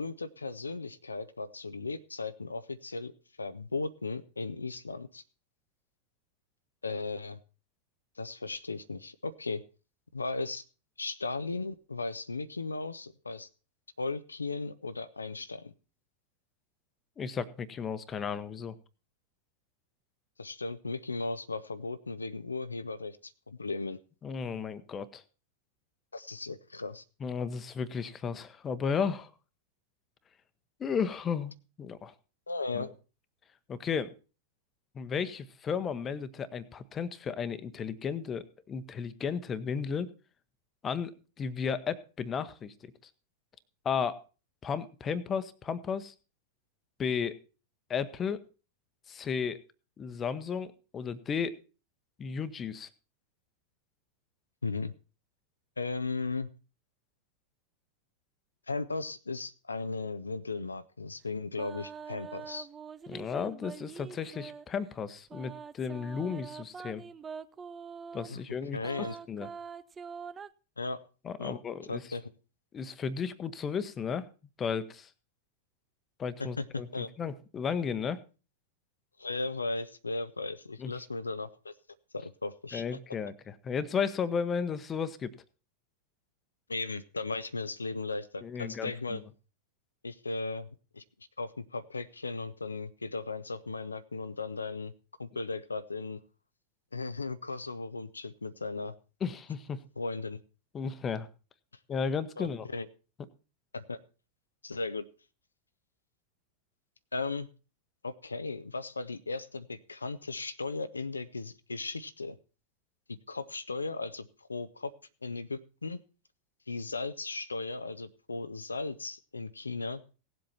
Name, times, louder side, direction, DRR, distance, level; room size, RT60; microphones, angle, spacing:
voice 1, 0.0-3.1 3.4-5.2 6.8-7.4 8.2-9.6 10.1-10.6 11.0-13.5 14.0-15.7 20.4-24.0 26.1-27.0 32.5-32.9 54.6-54.9 55.8-56.5 58.7-62.7 68.3-68.4 68.7-69.1 70.8-71.0 71.4-71.6 71.9-72.3 76.4-77.1 79.2-81.7 82.1-82.8 86.7-89.2 90.0-90.7 90.9-91.0 91.4-94.9 95.2-96.2 96.9-98.9 100.0-100.4 102.4-102.9 103.7-104.0 104.6-105.1 107.1-107.5 108.0-112.4 113.1-114.9 115.2-116.0 116.7-120.0, left 3 dB, 80° left, 12 dB, 0.7 m, -36 dB
voice 2, 17.2-18.7 24.2-25.2 27.2-29.3 30.8-31.5 31.8-32.1 32.7-32.9 33.7-34.1 34.9-40.1 40.8-42.9 43.8-44.2 44.6-46.1 47.0-47.4 47.9-48.4 49.1-49.6 50.0-51.6 52.2-52.9 63.1-67.0 68.1-69.5 71.2-72.0 72.7-74.3 74.6-75.1 76.2-78.2 80.8-80.9 82.7-85.3 88.4-89.2 99.2-99.8 100.7-101.3 101.9-102.7, left 6 dB, 25° left, 14 dB, 1.0 m, -34 dB
sound 1, 61.5-64.6 65.3-68.3 68.8-70.5, right 6 dB, 20° right, 0.6 m, -44 dB
17.5 x 7.8 x 4.2 m, 0.34 s
figure-of-eight pair, 90°, 0 cm